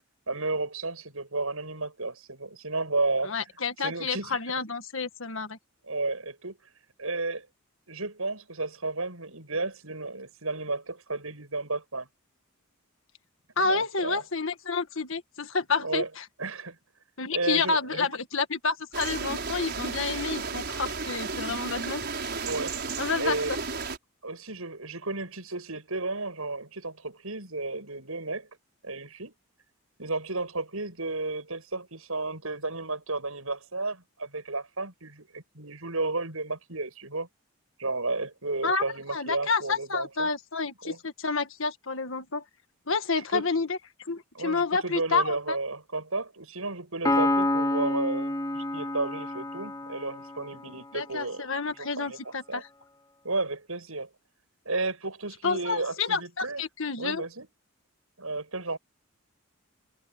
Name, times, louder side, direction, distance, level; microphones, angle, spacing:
voice 1, 0.3-3.4 3.8-4.3 5.9-6.6 7.0-7.5 7.9-12.1 13.6-14.2 15.8-16.1 16.4-16.8 17.3-18.1 22.4-23.6 24.2-28.5 28.8-29.3 30.0-37.3 37.8-40.3 40.8-41.0 43.3-43.5 44.3-51.5 51.8-52.6 53.2-54.1 54.6-56.6 57.0-57.5 58.2-58.8, right 3 dB, 70° right, 7.8 m, -33 dB
voice 2, 3.2-5.6 13.6-16.3 17.2-22.0 23.0-23.4 38.6-38.8 39.1-42.4 42.9-43.8 44.1-45.6 50.9-52.7 55.4-57.2, left 4 dB, 60° left, 1.7 m, -29 dB
sound 1, 18.9-24.0, right 4 dB, 50° right, 6.2 m, -33 dB
Piano, 47.0-50.6, left 1 dB, 15° left, 3.3 m, -28 dB
head